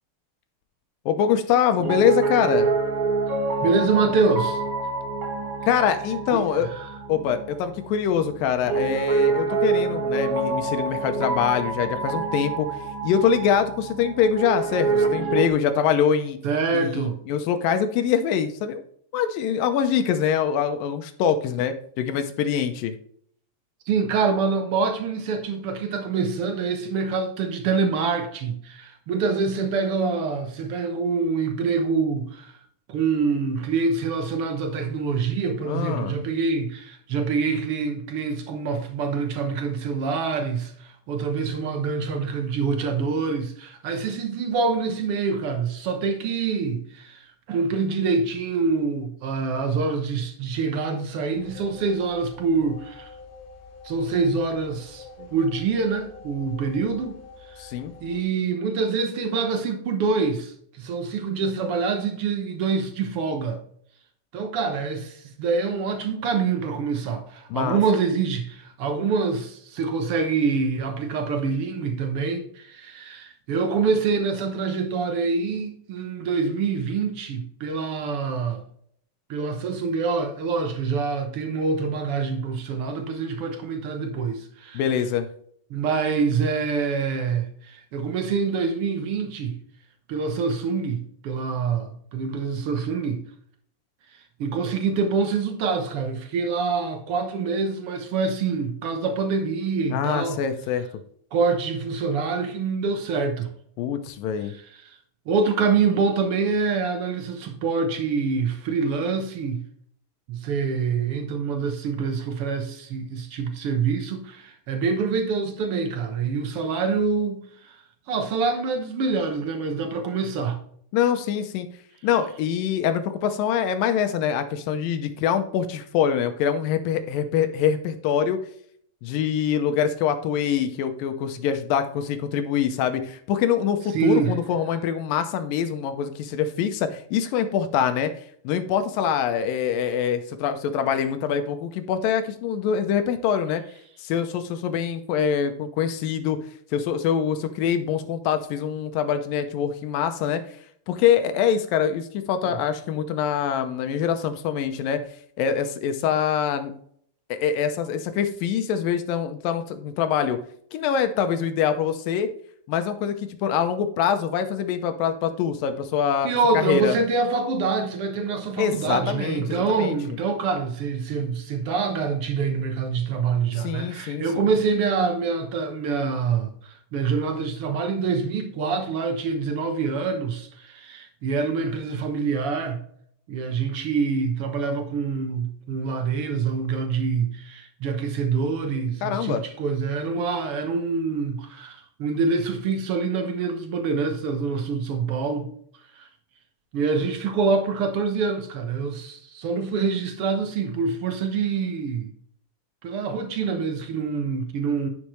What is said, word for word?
Opa, Gustavo, beleza, cara? Beleza, Matheus? Cara, então, eu- opa, eu tava aqui curioso, cara. É, eu tô querendo, né, me, me inserir no mercado de trabalho já, já faz um tempo. E eu tô ligado que você tem um emprego já, certo? Você tem um emprego, já trabalhou em, em, Certo. em outros locais. Eu queria ver, sabe, uma di- algumas dicas, né? al- al- Alguns toques, né? De alguém mais experiente. Sim, cara, mano, uma ótima iniciativa para quem está começando é esse mercado te- de telemarketing. Muitas vezes você pega, você pega um emprego com clientes relacionados à tecnologia, por exemplo, já Ah, peguei, já peguei cli- clientes com uma, uma grande fabricante de celulares, outra vez foi uma grande fabricante de roteadores. Aí você se desenvolve nesse meio, cara. Você só tem que cumprir direitinho ah, as horas de, de chegada e saída, e são seis horas por, são seis horas por dia, né? O período. sim. E muitas vezes tem vaga cinco por dois, que são cinco dias trabalhados e, di- e dois de folga. Então, cara, esse daí é um ótimo caminho para começar. Algumas Massa. exigem, algumas você consegue aplicar para bilíngue também. Eu comecei nessa trajetória aí em dois mil e vinte pela Pela Samsung, ó, é lógico, já tem uma outra bagagem profissional, depois a gente pode comentar depois. Beleza. Mas é, eu comecei em dois mil e vinte pela Samsung, pela, pela empresa Samsung, e consegui ter bons resultados, cara. Eu fiquei lá quatro meses, mas foi assim, por causa da pandemia e Ah, tal, certo, certo. corte de funcionário que não deu certo. Putz, velho. Outro caminho bom também é analista de suporte freelance. Você entra numa dessas empresas que oferece esse tipo de serviço, é bem proveitoso também, cara. E o salário, ah, o salário não é dos melhores, né? Mas dá para começar. Não, sim, sim. Não, e a minha preocupação é, é mais essa, né? A questão de, de criar um portfólio, né? Eu criar um reper- reper- repertório de lugares que eu atuei, que eu, que eu consegui ajudar, que eu consegui contribuir, sabe? Porque no, no futuro, Sim, quando for arrumar um emprego massa mesmo, uma coisa que seja fixa, isso que vai importar, né? Não importa, sei lá, é, é, é, se eu, tra se eu trabalhei muito, trabalhei pouco, o que importa é a questão do, do repertório, né? Se eu sou, se eu sou bem é, conhecido, se eu, sou, se, eu, se eu criei bons contatos, fiz um trabalho de networking massa, né? Porque é isso, cara, isso que falta, acho que muito na, na minha geração, principalmente, né? É- Essa, essa é- é- essa, esse sacrifício, às vezes, tá, um- tá no, no trabalho que não é talvez o ideal pra você, mas é uma coisa que, tipo, a longo prazo vai fazer bem pra, pra, pra tu, sabe? Pra sua, e pra sua outra, você carreira. tem a faculdade, você vai terminar a sua faculdade, né? Exatamente, Então, exatamente. então, cara, você, você, você tá garantido aí no mercado de trabalho já, né? Sim, sim, Eu sim. comecei minha, minha, ta- minha, minha jornada de trabalho em dois mil e quatro, lá eu tinha dezenove anos. E era uma empresa familiar, e a gente trabalhava com, com lareiras, aluguel de, de aquecedores, esse tipo de Caramba. coisa. Era, uma, era um, um endereço fixo ali na Avenida dos Bandeirantes, na Zona Sul de São Paulo. E a gente ficou lá por quatorze anos, cara. Eu só não fui registrado assim, por força de. Pela rotina mesmo, que não, que não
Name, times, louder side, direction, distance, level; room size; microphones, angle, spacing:
voice 1, 1.1-2.7 5.7-6.7 7.1-12.7 13.0-16.4 16.7-18.8 19.1-22.9 35.7-36.1 57.6-57.9 67.5-67.8 84.7-85.3 99.9-100.9 103.8-104.5 120.9-121.7 122.0-128.4 129.0-138.1 138.4-143.6 144.0-146.4 146.7-150.4 150.9-155.0 155.4-156.7 157.3-160.4 160.7-162.3 162.7-166.3 166.5-167.0 168.6-170.2 173.6-174.4 189.0-189.4, left 8 dB, 80° left, 2.5 m, -24 dB
Piano, 1.8-15.5, right 4 dB, 85° right, 0.7 m, -26 dB
voice 2, 3.6-4.6 6.3-6.4 16.4-17.2 23.9-32.6 32.9-53.1 53.8-57.2 57.4-57.7 58.0-63.6 64.3-78.6 79.3-84.8 85.7-89.6 90.1-93.2 94.4-100.4 101.3-103.5 104.5-105.0 105.3-109.6 110.3-117.8 118.1-120.6 133.9-134.3 166.2-182.8 183.3-195.5 195.9-196.1 196.7-202.1 202.8-204.9, right 5 dB, 65° right, 1.4 m, -25 dB
sound 1, 51.3-58.2, left 4 dB, 55° left, 2.2 m, -46 dB
10.5 x 6.4 x 3.1 m
omnidirectional pair, 4.0 m